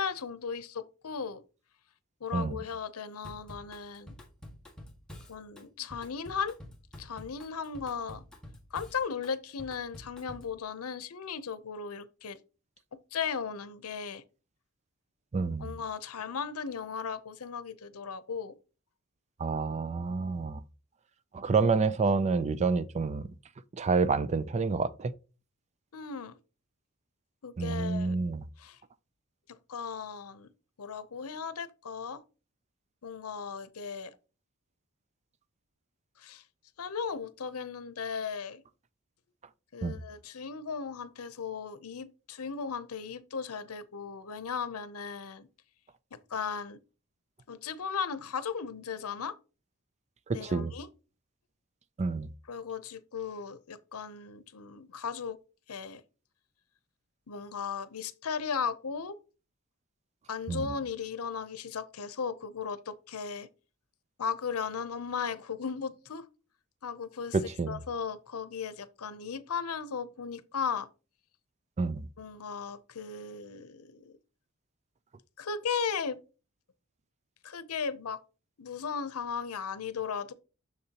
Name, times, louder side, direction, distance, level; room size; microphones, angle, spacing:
voice 1, 0.0-1.4 2.2-4.2 5.3-6.5 7.0-8.2 8.7-12.4 13.1-14.2 15.6-18.5 25.9-26.4 27.4-28.2 28.6-28.8 29.5-30.5 30.8-32.2 33.0-34.2 36.2-36.4 36.8-38.6 39.7-45.5 46.1-46.8 47.5-49.3 50.3-50.9 52.5-55.4 55.7-56.0 57.3-59.2 60.3-63.5 64.2-66.3 66.8-67.4 67.7-70.9 72.2-74.1 75.4-76.2 77.4-78.2 78.6-80.3, left 6 dB, 90° left, 0.7 m, -36 dB
Drum kit / Drum, 3.2-10.6, left 1 dB, 5° left, 1.7 m, -48 dB
voice 2, 15.3-15.7 19.4-20.6 21.3-23.3 23.7-25.1 27.6-28.4 39.8-40.0 50.3-50.7 52.0-52.3 60.5-60.7 67.3-67.8 71.8-72.1, right 4 dB, 30° right, 0.4 m, -28 dB
6.6 x 6.6 x 2.9 m
head